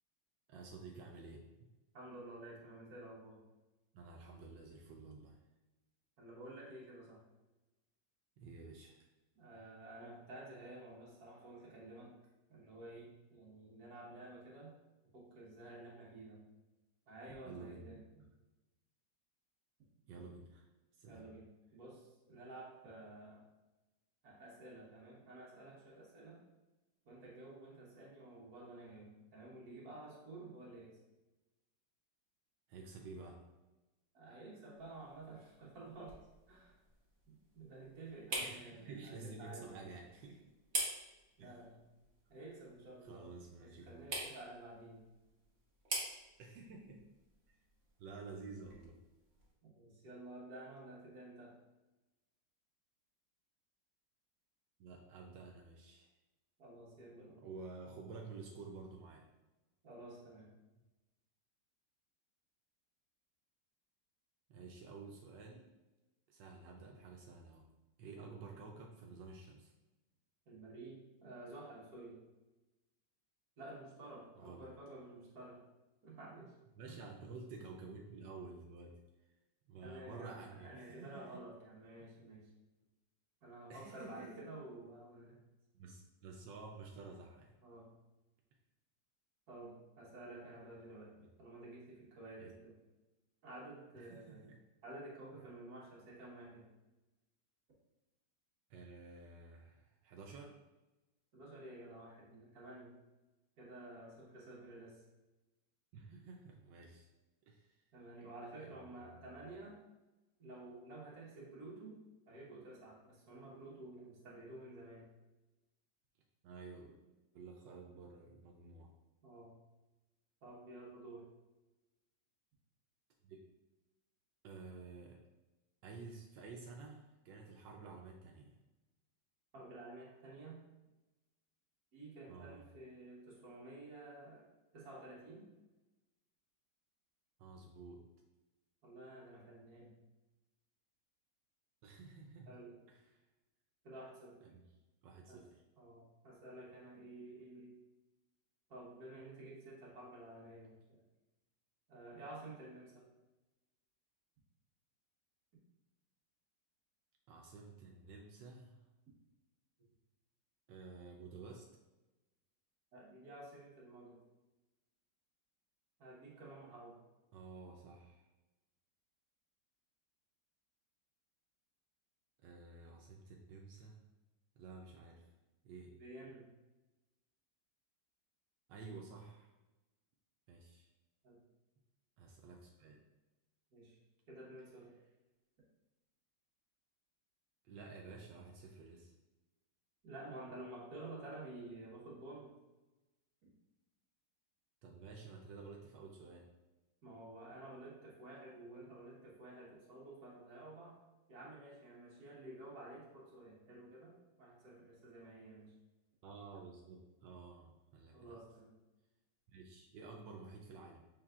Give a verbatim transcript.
يا صديقي عامل ايه؟ الحمد لله والله تمام. انت ايه الاخبار؟ انا الحمد لله زي الفل والله. انا بقول لك ايه كده، صح؟ ايه يا باشا؟ آه انا كنت قاعد زهقان والله الصراحه، فقلت اكلمك اللي هو ايه يعني نلعب لعبه كده تفك الزهق اللي احنا فيه ده. معايا ولا يلا ايه بينا. الدنيا؟ يلا بينا. يلا سلام. بينا. بص نلعب آه اسئله، تمام؟ انا اسالك شويه اسئله وانت تجاوب وانت تسالني ومع بعض وانا اجاوب، تمام؟ واللي يجيب اعلى سكور هو اللي يكسب. هيكسب ايه بقى؟ آه هيكسب بقى عامه. خلاص، نبقى نتفق تاني مش على لازم يكسب التعادل. حاجة يعني. لا لا، هيكسب ان شاء الله. خلاص بس ماشي خلينا موافق. نتفق على اللي بعدين. لا لذيذة والله. بس يلا ابدا انا ولا هتبدا انت؟ لا هبدأ انا ماشي. خلاص يلا بينا. وخد بالك من السكور برضو معايا. خلاص تمام. ماشي، اول سؤال سهل، هبدأ بحاجة سهلة اهو. ايه اكبر كوكب في النظام الشمسي؟ المريخ، آه زحل، سوري. لا المشتري، اكبر غلط. كوكب المشتري. معلش. باشا انت قلت كوكبين في الاول دلوقتي، ما تمام يا مرة عم، عني. هنعتبرها غلط يا عم. ماشي ماشي. انا هفكر بعد كده وهقول لك. بس بس هو المشترى صح يعني. اه. طب هسألك انا بقى دلوقتي، طالما انت جيت لي في الكوارث كده. عدد آه عدد الكواكب في المجموعة الشمسية كام واحد؟ آه... حداشر. حداشر ايه يا جدع؟ واحد تمانية. كده صفر صفر لسه. ماشي. تمانية، وعلى فكرة هم آه... تمانية. لو لو هتحسب بلوتو هيبقوا تسعة، بس هم بلوتو يعني استبعدوه من زمان. ايوه، يقول لك خرج بره المجموع. اه. طب يلا دور. آه... أي في أي سنة كانت الحرب العالمية التانية؟ الحرب العالمية التانية دي كانت اه. ألف تسعمية تسعة وتلاتين. مظبوط. والله ده أنا فنان. حلو. كده واحد صفر. ماشي. واحد هس- صفر. اه هسألك أنا إيه إيه طب بما إن أنت جبت سيرة الحرب العالمية وبتاع، آه إيه عاصمة النمسا؟ عاصمة النمسا؟ آه... بودابست. لا، دي دي عاصمة المجر. هديك كمان محاولة. اه صح. آه... عاصمة النمسا، لا مش عارف ايه. فيينا. ايوه صح. ماشي. حلو. هسألك سؤال. ماشي كده اتنين صفر. لا يا باشا، واحد صفر لسه. لا، ما أنت لما بتغلط أنا بي- باخد بونت. طب ماشي، ما انت كده غلطت في اول سؤال. ما هو انا غلطت في واحد وانت غلطت في واحد قصاده فهنضيعوا بعض. يا عم ماشي، يعني ماشيها، اللي يجاوب عليه تاخد سؤال حلو كده. واحد صفر لسه زي ما هي. ماشي. اه بالظبط، اه قال لك كده خلاص قصدي. تمام. ماشي، ايه اكبر محيط في العالم؟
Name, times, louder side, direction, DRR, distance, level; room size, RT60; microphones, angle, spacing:
voice 1, 0.5-1.5 3.9-5.4 8.4-9.0 17.4-18.3 20.1-21.3 32.7-33.4 38.4-40.5 41.4-41.6 43.0-44.1 46.4-47.1 48.0-49.0 54.8-56.1 57.4-59.3 64.5-65.7 66.3-67.7 68.0-69.7 74.4-74.7 76.8-79.0 79.7-81.4 83.7-84.5 85.7-87.5 91.2-91.3 92.4-92.5 94.0-94.6 98.7-100.6 105.9-107.1 107.4-107.8 108.6-109.6 116.4-117.0 117.3-118.9 123.2-123.4 124.4-125.2 125.8-128.6 132.3-132.7 137.4-138.1 141.8-142.5 142.9-143.0 144.5-144.6 145.0-145.6 157.3-158.9 160.7-161.7 167.3-168.3 172.4-174.1 174.6-175.3 175.6-176.0 178.7-179.5 180.5-180.9 182.2-183.0 187.6-189.1 194.8-196.5 206.2-208.4 209.5-211.0, right 4 dB, 90° right, 0 dB, 1.3 m, -52 dB
voice 2, 1.9-3.4 6.2-7.2 9.4-12.2 12.5-14.8 15.1-16.4 17.1-18.1 20.1-20.2 21.1-23.4 24.2-26.4 27.1-31.0 34.1-36.2 36.5-36.8 37.3-40.0 41.4-41.8 42.3-43.3 43.6-45.1 49.6-51.6 56.6-57.5 59.8-60.5 68.2-68.4 70.5-72.2 73.6-75.6 76.0-76.6 76.9-77.0 79.8-82.5 83.4-85.4 87.6-88.0 89.5-92.8 93.4-94.5 94.8-96.7 101.3-103.0 103.6-105.0 107.9-109.8 110.4-112.0 112.3-115.1 119.2-119.6 120.4-121.3 129.5-130.6 131.9-134.5 134.7-135.5 138.8-140.0 142.5-142.8 143.8-144.4 145.3-145.4 145.8-147.8 148.7-150.8 151.9-153.1 162.9-164.2 166.0-167.0 176.0-176.5 181.2-181.4 183.7-184.0 184.3-185.0 190.0-192.6 193.4-193.5 197.0-201.0 201.3-205.7 208.1-208.8, right 2 dB, 60° right, -5 dB, 1.7 m, -52 dB
sound 1, 34.7-49.5, right 2 dB, 40° right, 1.2 m, -47 dB
6.2 x 3.5 x 2.4 m, 1.0 s
omnidirectional pair, 1.9 m